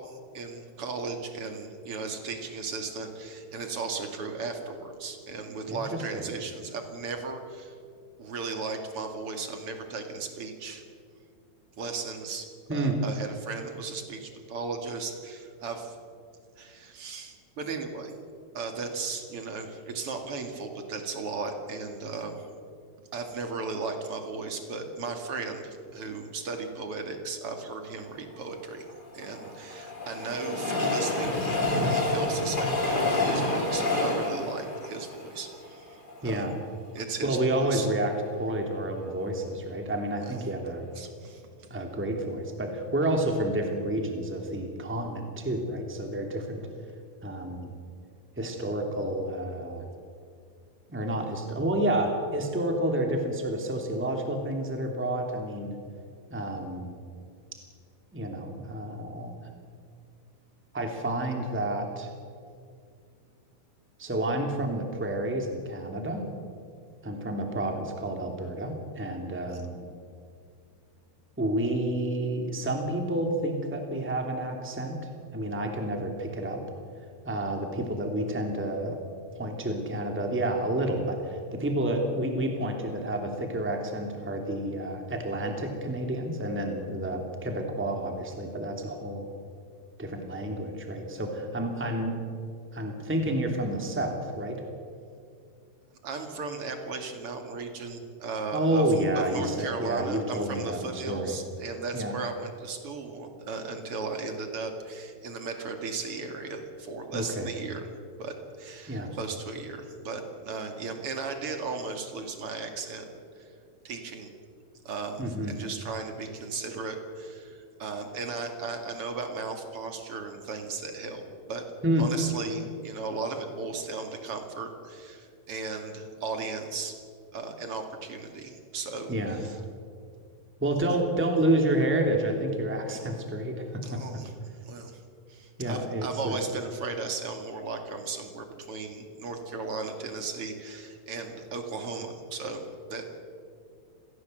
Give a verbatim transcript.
in college and, you know, as a teaching assistant, and it's also true afterwards and with life transitions. I've never really liked my voice. I've never taken speech lessons. Hmm. I had a friend that was a speech pathologist. I've, but anyway, uh, that's, you know, it's not painful, but that's a lot. And uh, I've never really liked my voice, but my friend who studied poetics, I've heard him read poetry. And I know from listening to him, he feels the same about his voice. And I really like his voice. Yeah. Um, it's his well, we voice. Always react poorly to our own voices, right? I mean, I think you have a, a great voice, but we're also from different regions of the continent too, right? So there are different um, historical, uh, or not, hist well, yeah, historical, there are different sort of sociological things that are brought. I mean, um, you know, uh, I find that, so I'm from the prairies in Canada. I'm from a province called Alberta, and uh, we, some people think that we have an accent. I mean, I can never pick it up. Uh, the people that we tend to point to in Canada, yeah, a little, but the people that we, we point to that have a thicker accent are the uh, Atlantic Canadians, and then the Quebecois, obviously, but that's a whole different language, right? So I'm, I'm, I'm thinking you're from the south, right? I'm from the Appalachian Mountain region uh, oh, of, yeah, of North Carolina. Yeah, I'm from the foothills, and that's yeah. where I went to school uh, until I ended up in the Metro D C area for less okay. than a year, but yeah. close to a year. But uh, yeah, and I did almost lose my accent teaching um, mm-hmm. and just trying to be considerate. Uh, and I, I, I know about mouth posture and things that help, but mm-hmm. honestly, you know, a lot of it boils down to comfort and audience uh, and opportunity. So yeah. Well, don't don't lose your heritage. I think your accent's great. oh, well, yeah, I've, I've always been afraid I sound more like I'm somewhere between North Carolina, Tennessee, and Oklahoma. So that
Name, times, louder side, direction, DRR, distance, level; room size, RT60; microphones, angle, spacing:
voice 1, 0.0-7.7 8.2-10.8 11.8-16.0 16.6-18.1 18.5-22.4 23.1-28.9 29.1-36.4 36.9-37.9 40.3-40.4 41.0-41.7 69.5-69.6 96.0-107.9 108.2-113.1 113.4-113.5 113.8-114.3 114.8-121.7 122.0-127.0 127.3-129.6 130.9-131.0 133.8-134.3 134.6-135.0 135.3-143.1, right 4 dB, 40° right, 5 dB, 2.4 m, -36 dB
voice 2, 5.7-6.2 12.7-13.0 36.2-36.5 37.2-38.1 38.4-40.8 41.7-46.6 47.2-47.7 48.4-49.8 50.9-55.8 56.3-56.9 58.1-59.5 60.7-62.1 64.0-66.2 67.0-69.9 71.4-76.6 77.2-79.0 79.3-89.3 90.0-92.2 92.7-94.6 98.5-101.3 101.9-102.2 107.1-107.5 108.9-109.1 115.2-115.6 121.8-122.1 129.1-129.4 130.6-134.0 135.6-136.4, right 1 dB, 5° right, 3 dB, 1.7 m, -29 dB
Train, 28.9-36.2 36.7-36.8 37.0-37.1, left 2 dB, 15° left, 2.6 m, -28 dB
26.5 x 16.5 x 7.8 m, 2.3 s
omnidirectional pair, 5.0 m